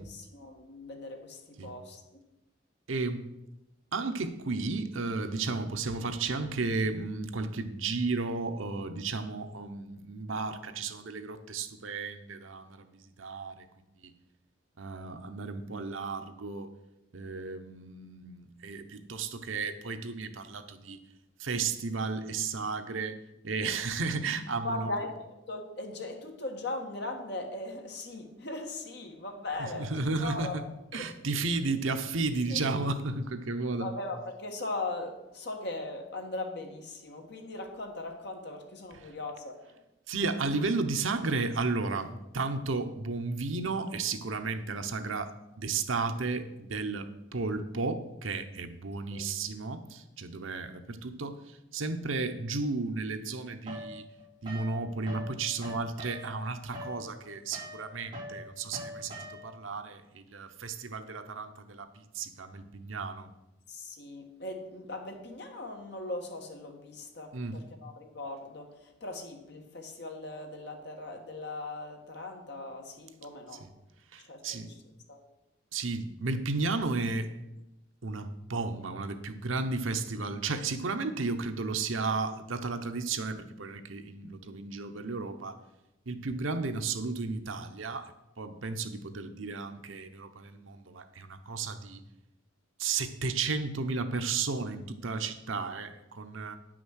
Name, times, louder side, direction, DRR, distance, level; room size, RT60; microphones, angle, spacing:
voice 1, 0.0-2.0 24.6-29.9 30.2-30.6 30.9-31.0 32.5-32.8 33.8-39.7 49.1-49.3 63.7-73.7 74.2-74.6 75.1-75.2, left 2 dB, 55° left, 3 dB, 1.4 m, -39 dB
voice 2, 2.9-3.3 3.9-13.7 14.0-14.1 14.8-16.7 17.1-21.0 21.4-23.2 23.4-24.9 29.7-30.6 30.9-33.9 40.1-54.1 54.4-63.3 67.3-67.6 74.1-74.7 75.7-77.3 78.0-85.6 86.1-92.0 92.8-96.6, right 3 dB, 80° right, 8 dB, 0.8 m, -33 dB
sound 1, 53.7-55.3 55.6-59.7, equal, 25° right, 3.7 m, -43 dB
9.2 x 6.1 x 6.4 m, 0.94 s
head